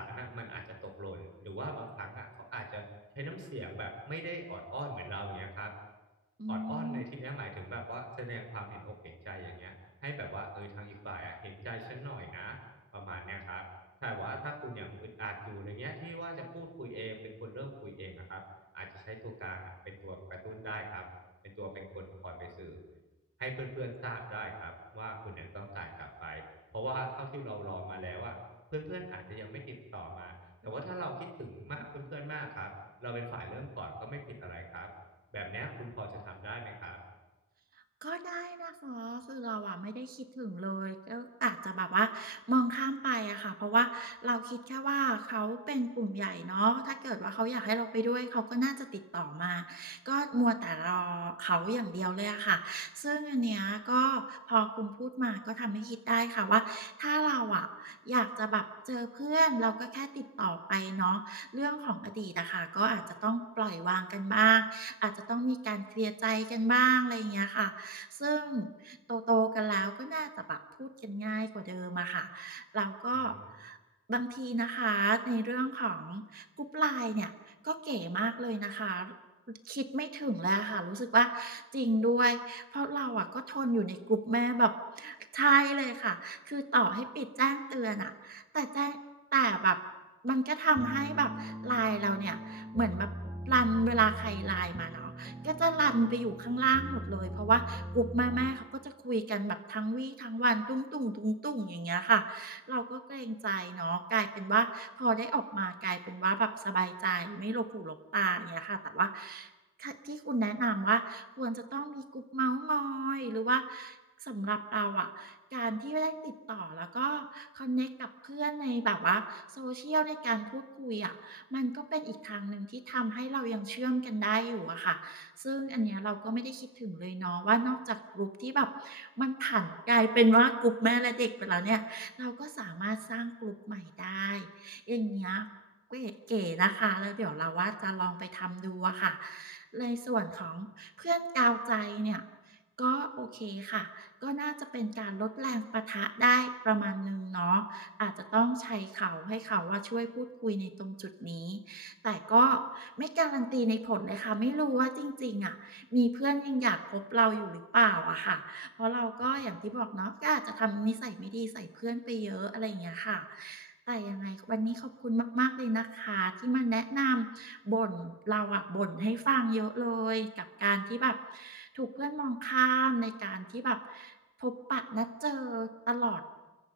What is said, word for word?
ครั้งอะมันอาจจะตกหล่นหรือว่าบางครั้งอะเขาอาจจะใช้น้ำเสียงแบบไม่ได้ออดอ้อนเหมือนเราอย่างเงี้ยครับอืออดอ้อนในที่มเนี้ยหมายถึงแบบว่าแสดงความเห็นอกเห็นใจอย่างเงี้ยให้แบบว่าเออทางอีกฝ่ายอะเห็นใจฉันหน่อยนะประมาณเนี้ยครับแต่ว่าถ้าคุณยังอึดอัดอยู่ในเงี้ยที่ว่าจะพูดคุยเองเป็นคนเริ่มคุยเองอะครับอาจจะใช้ตัวกลางอะเป็นตัวกระตุ้นได้ครับเป็นตัวเป็นคนคอยไปสื่อให้เพื่อนๆทราบได้ครับว่าคุณเนี่ยต้องการกลับไปเพราะว่าเท่าที่เราลองมาแล้วอะเพื่อนๆอาจจะยังไม่ติดต่อมาแต่ว่าถ้าเราคิดถึงมากเพื่อนๆมากครับเราเป็นฝ่ายเริ่มก่อนก็ไม่ผิดอะไรครับแบบเนี้ยคุณพอจะทำได้ไหมครับก็ได้นะคะคือเราอะไม่ได้คิดถึงเลยก็อาจจะแบบว่ามองข้ามไปอะค่ะเพราะว่าเราคิดแค่ว่าเขาเป็นกลุ่มใหญ่เนาะถ้าเกิดว่าเขาอยากให้เราไปด้วยเขาก็น่าจะติดต่อมาก็มัวแต่รอเขาอย่างเดียวเลยอะค่ะซึ่งอันเนี้ยก็พอคุณพูดมาก็ทำให้คิดได้ค่ะว่าถ้าเราอะอยากจะแบบเจอเพื่อนเราก็แค่ติดต่อไปเนาะเรื่องของอดีตอะค่ะก็อาจจะต้องปล่อยวางกันบ้างอาจจะต้องมีการเคลียร์ใจกันบ้างอะไรอย่างเงี้ยค่ะ ซึ่งโตๆกันแล้วก็น่าจะแบบพูดกันง่ายกว่าเดิมอะค่ะแล้วก็อือฮึบางทีนะคะในเรื่องของ Group ไลน์ เนี่ยก็เก๋มากเลยนะคะคิดไม่ถึงเลยอะค่ะรู้สึกว่าจริงด้วยเพราะเราอะก็ทนอยู่ใน Group แม่แบบใช่เลยค่ะคือต่อให้ปิดแจ้งเตือนอะแต่แจ้งแต่แบบมันก็ทำให้แบบ ไลน์ เราเนี่ยเหมือนแบบรันเวลาใคร ไลน์ มาเนาะ ก็จะรันไปอยู่ข้างล่างหมดเลยเพราะว่ากลุ่มแม่ๆเขาก็จะคุยกันแบบทั้งวี่ทั้งวันตุ้งตุ่งตุ้งตุ่งอย่างเงี้ยค่ะเราก็เกรงใจเนาะกลายเป็นว่าพอได้ออกมากลายเป็นว่าแบบสบายใจไม่รกหูรกตาอย่างเงี้ยค่ะแต่ว่าคที่คุณแนะนำว่าควรจะต้องมีกลุ่มเม้าท์มอยหรือว่าสำหรับเราอะการที่ได้ติดต่อแล้วก็คอนเน็กต์กับเพื่อนในแบบว่า โซเชียล ในการพูดคุยอะมันก็เป็นอีกทางหนึ่งที่ทำให้เรายังเชื่อมกันได้อยู่อะค่ะ ซึ่งอันเนี้ยเราก็ไม่ได้คิดถึงเลยเนาะว่านอกจากกลุ่มที่แบบมันผันกลายเป็นว่ากลุ่มแม่และเด็กไปแล้วเนี่ยเราก็สามารถสร้างกลุ่มใหม่ได้อย่างเงี้ยเก๋เก๋นะคะแล้วเดี๋ยวเราว่าจะลองไปทำดูอะค่ะในส่วนของเพื่อนกาวใจเนี่ยก็โอเคค่ะก็น่าจะเป็นการลดแรงปะทะได้ประมาณหนึ่งเนาะอาจจะต้องใช้เขาให้เขาว่าช่วยพูดคุยในตรงจุดนี้ แต่ก็ไม่การันตีในผลเลยค่ะไม่รู้ว่าจริงๆอะมีเพื่อนยังอยากคบเราอยู่หรือเปล่าอะค่ะเพราะเราก็อย่างที่บอกเนาะก็อาจจะทำนิสัยไม่ดีใส่เพื่อนไปเยอะอะไรอย่างเงี้ยค่ะแต่ยังไงวันนี้ขอบคุณมากๆเลยนะคะที่มาแนะนำบ่นเราอะบ่นให้ฟังเยอะเลยกับการที่แบบถูกเพื่อนมองข้ามในการที่แบบพบปะนัดเจอตลอด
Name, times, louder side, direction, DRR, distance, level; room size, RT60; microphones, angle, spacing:
voice 1, 0.0-2.8 3.1-5.7 6.5-9.7 10.0-12.6 12.9-13.7 14.0-18.4 18.7-21.1 21.4-22.8 23.4-26.4 26.7-28.4 28.7-30.3 30.6-32.7 33.0-34.9 35.3-37.0 73.3-73.5, right 1 dB, 65° right, 5 dB, 4.7 m, -41 dB
voice 2, 6.4-7.0 38.0-73.8 74.1-77.3 77.6-79.1 79.7-89.0 89.3-89.8 90.2-93.1 93.5-109.5 109.8-114.0 114.3-135.4 135.9-142.2 142.8-174.1 174.4-176.2, right 3 dB, 45° right, 8 dB, 1.4 m, -31 dB
sound 1, 90.8-98.9, equal, 15° right, 0.7 m, -41 dB
28.0 x 23.5 x 5.3 m, 1.1 s
head